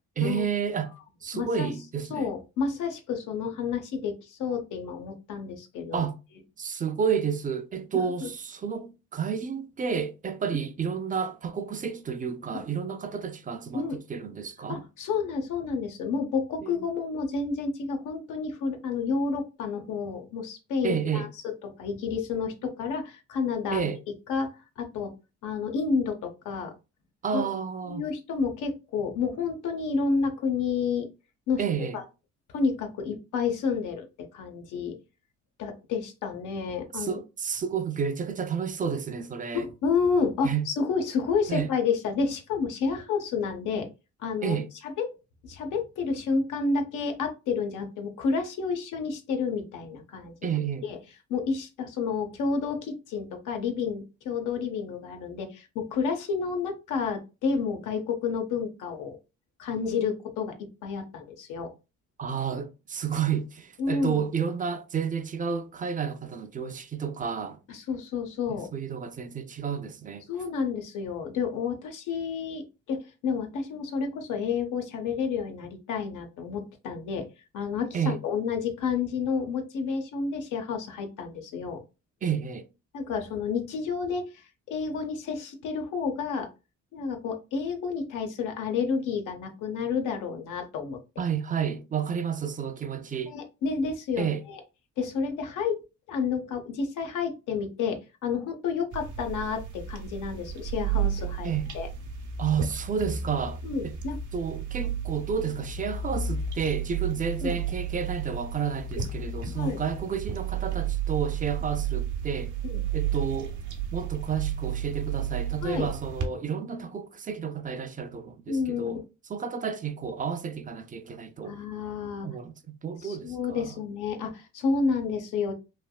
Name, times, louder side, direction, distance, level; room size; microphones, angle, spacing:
voice 1, 0.2-0.9 1.2-2.3 5.9-6.1 6.6-14.8 16.6-16.9 20.8-21.3 23.7-24.0 27.2-28.1 31.6-32.0 36.9-39.7 40.4-40.6 41.5-41.7 44.4-44.7 50.4-50.9 62.2-67.6 68.7-70.2 77.9-78.2 82.2-82.7 91.2-93.3 94.2-94.4 101.4-101.7 102.4-103.9 104.3-112.5 112.9-113.5 113.9-119.0 119.3-121.6 122.2-123.8, right 7 dB, 30° right, 0.4 m, -31 dB
voice 2, 1.3-1.7 2.1-6.1 8.2-8.3 12.5-12.6 13.7-14.0 14.7-23.9 24.3-24.5 24.8-25.1 25.4-26.7 27.3-27.4 27.8-31.1 31.5-32.0 32.5-34.0 34.3-35.0 35.6-37.2 39.5-43.9 44.2-44.6 44.8-45.1 45.4-51.0 51.3-59.2 59.6-60.5 60.8-61.7 63.8-64.3 67.7-68.7 70.3-77.3 77.5-81.8 82.9-86.5 86.9-91.0 93.3-94.6 95.0-95.8 96.1-101.9 103.6-104.2 104.8-104.9 107.4-107.6 109.5-109.8 112.6-112.8 115.6-115.9 118.5-119.0 121.4-122.3 123.0-125.5, left 5 dB, 85° left, 0.8 m, -30 dB
sound 1, 98.9-116.3, right 7 dB, 75° right, 0.8 m, -32 dB
3.3 x 2.2 x 2.3 m
cardioid pair, 90°, 30 cm